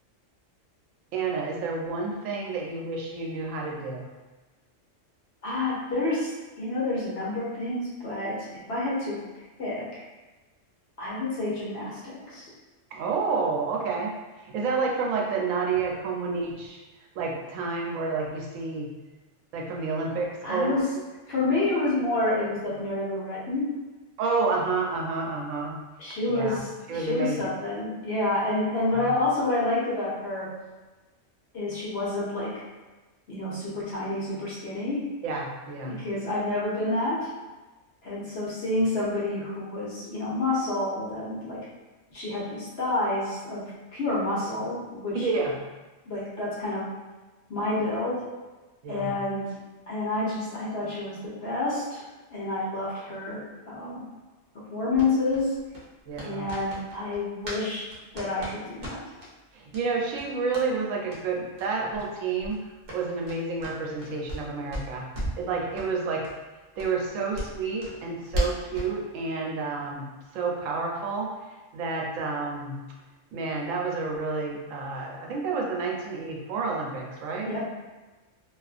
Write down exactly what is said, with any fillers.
Anna, is there one thing that you wish you knew how to do? Ah, there's, you know, there's a number of things, but if I had to pick, I would say gymnastics. Oh, okay. Is that like from like the Nadia Comaneci like time where like you see like from the Olympics? I Oh, was, for me, it was more, it was the Mary Lou Retton. oh, uh-huh, uh-huh, uh-huh. She Yeah, was, she was she was amazing. something. Yeah, and and what I also what I liked about her is she wasn't like, you know, super tiny, super skinny, Yeah, yeah. because I've never been that. And so seeing somebody who was, you know, muscled and like she had these thighs of pure muscle, which Yeah, like that's kind of my build. yeah. And and I just I thought she was the best, and I loved her um, performances, Yeah. and I wish that I could do that. You know, she really was like a good, that whole team was an amazing representation of America. It like, it was like, they were so sweet and so cute and um, so powerful that, um, man, that was a really, uh, I think that was the nineteen eighty-four Olympics, right? Yep.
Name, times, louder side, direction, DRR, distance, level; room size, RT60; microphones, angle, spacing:
voice 1, 1.1-4.1 12.9-14.1 14.4-16.8 17.2-18.9 19.5-20.7 24.2-25.7 26.3-26.6 26.9-27.4 28.9-29.1 35.2-36.0 45.1-45.6 48.8-49.1 56.1-56.5 59.5-65.1 65.4-66.3 66.8-70.1 70.3-71.3 71.7-72.8 73.3-77.6, right 4 dB, 85° right, -1 dB, 0.9 m, -29 dB
voice 2, 5.4-6.3 6.6-9.3 9.6-10.1 11.0-12.5 20.4-20.9 21.3-23.7 26.0-30.6 31.5-32.6 33.3-35.1 35.8-37.3 38.0-41.7 42.1-45.3 46.1-46.9 47.5-48.3 48.9-49.5 49.9-52.0 52.3-54.1 54.5-55.6 56.2-57.9 58.1-59.0 77.4-77.6, left 2 dB, 60° left, -7 dB, 0.8 m, -29 dB
sound 1, 54.9-57.6 57.9-59.3 59.7-59.8 60.1-60.7 61.1-61.2 61.5-61.7 61.9-62.1 62.4-64.4 64.7-65.5 65.7-65.9 66.2-66.3 66.8-68.9, equal, 50° right, 0.8 m, -35 dB
2.4 x 2.3 x 2.4 m, 1.2 s
omnidirectional pair, 1.3 m